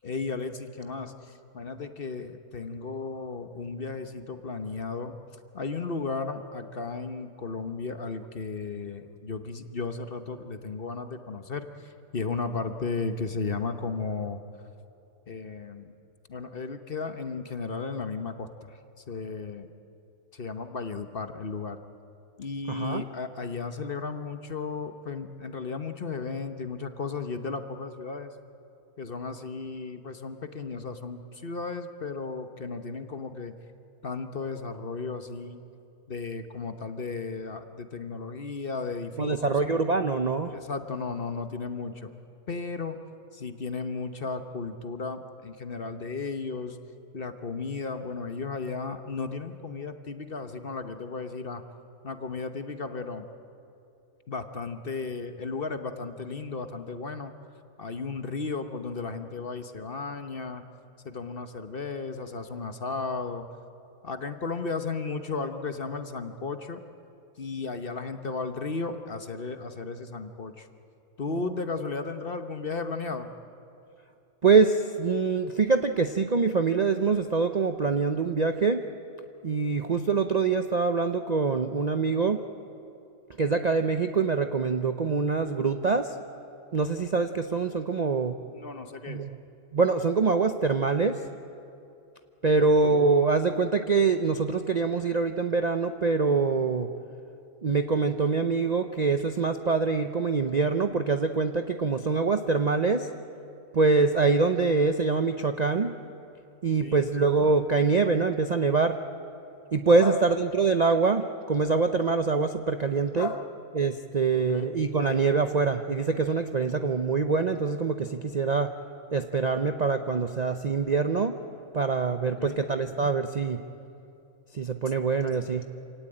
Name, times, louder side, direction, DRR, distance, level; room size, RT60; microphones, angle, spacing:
voice 1, 0.0-1.1 1.5-5.2 5.5-14.4 15.3-15.9 16.3-18.7 19.1-19.7 20.3-21.8 22.4-28.3 29.0-33.5 34.0-35.6 36.1-39.8 40.5-42.1 42.5-43.0 43.3-46.8 47.1-51.6 52.0-53.3 54.3-57.3 57.8-60.6 61.0-63.4 64.0-66.8 67.4-70.7 71.2-73.3 88.5-89.2 92.5-92.7 106.8-107.0 110.0-110.2 113.1-113.5 114.4-114.7 122.2-122.6, left 4 dB, 40° left, 8 dB, 1.1 m, -34 dB
voice 2, 22.7-23.0 39.2-40.5 71.3-71.6 74.4-78.8 79.4-82.4 83.4-86.1 86.7-88.4 89.1-89.4 89.7-91.2 92.4-96.9 97.6-103.1 103.7-105.9 106.6-109.0 109.7-113.3 113.7-118.7 119.1-121.3 121.7-123.6 124.5-125.6, right 4 dB, 45° right, 7 dB, 0.6 m, -24 dB
27.0 x 18.0 x 8.9 m, 2.7 s
omnidirectional pair, 1.6 m